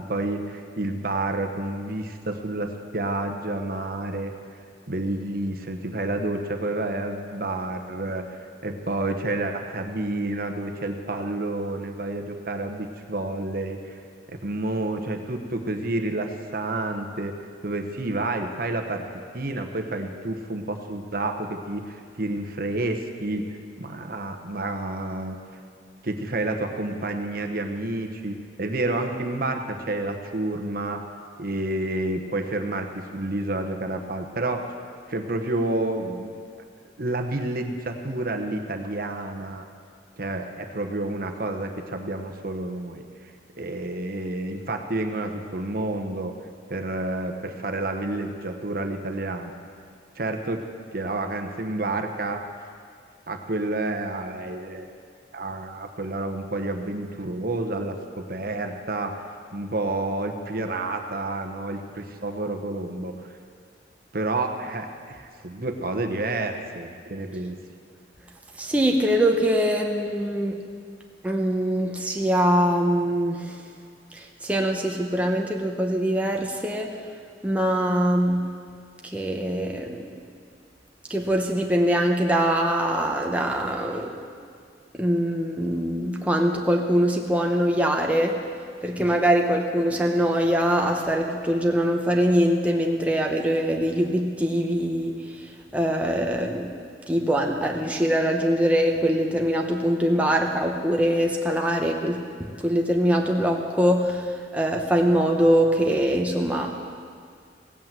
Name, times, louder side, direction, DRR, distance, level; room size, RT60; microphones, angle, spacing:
voice 1, 0.1-4.3 4.9-14.0 14.3-17.3 17.6-19.0 19.3-25.4 26.0-31.0 31.4-34.7 35.1-36.3 37.0-39.6 40.2-43.0 43.5-46.3 46.7-49.5 50.2-50.6 50.9-52.5 53.3-54.9 55.3-59.2 59.5-63.3 64.1-67.6, right 2 dB, 55° right, 5 dB, 1.0 m, -29 dB
voice 2, 68.6-70.6 71.2-73.6 74.1-77.0 77.4-78.5 79.0-80.1 81.1-84.2 84.9-88.5 88.8-96.8 97.1-106.8, equal, 10° right, 0 dB, 0.9 m, -23 dB
17.0 x 8.5 x 7.4 m, 2.1 s
head